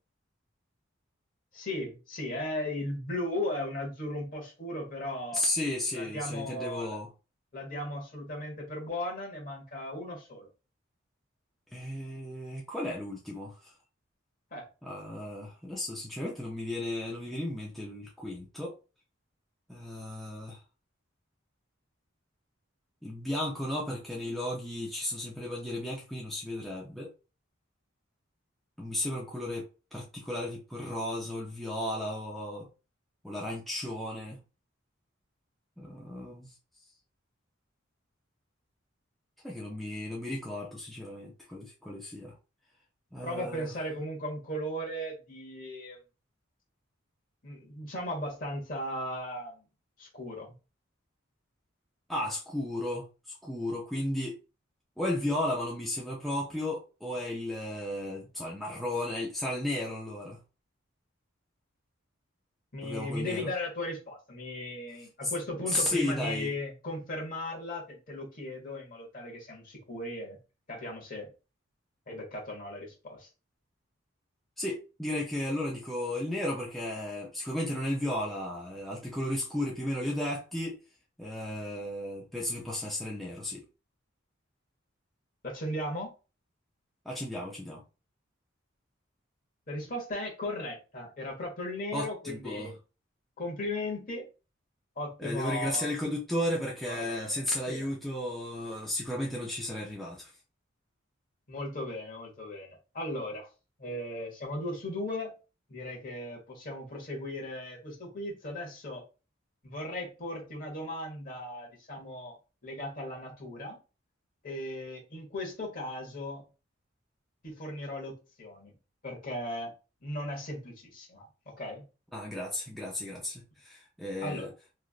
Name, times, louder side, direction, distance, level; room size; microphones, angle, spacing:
voice 1, 1.5-5.5 5.9-7.0 7.5-10.5 14.5-14.7 43.2-46.0 47.4-49.6 50.0-50.5 62.7-70.4 70.7-71.3 72.1-73.3 85.4-86.1 89.7-92.7 93.4-94.3 95.0-95.9 96.8-97.9 101.5-103.5 103.8-105.3 105.7-109.0 109.6-112.3 112.6-113.8 114.4-116.4 117.4-118.7 119.0-119.7 120.0-121.8 124.2-124.5, left 1 dB, 45° left, 1.2 m, -37 dB
voice 2, 5.3-7.1 11.7-13.7 14.8-18.7 19.7-20.6 23.0-27.1 28.8-32.7 33.2-34.4 35.8-36.5 39.4-42.3 43.1-43.7 52.1-53.1 53.4-54.4 55.0-60.4 62.8-63.5 65.2-65.3 65.7-66.5 74.6-80.8 81.2-83.6 87.1-87.8 91.9-92.7 95.2-100.3 122.1-124.5, left 1 dB, ahead, 0.5 m, -34 dB
3.2 x 2.5 x 2.4 m
head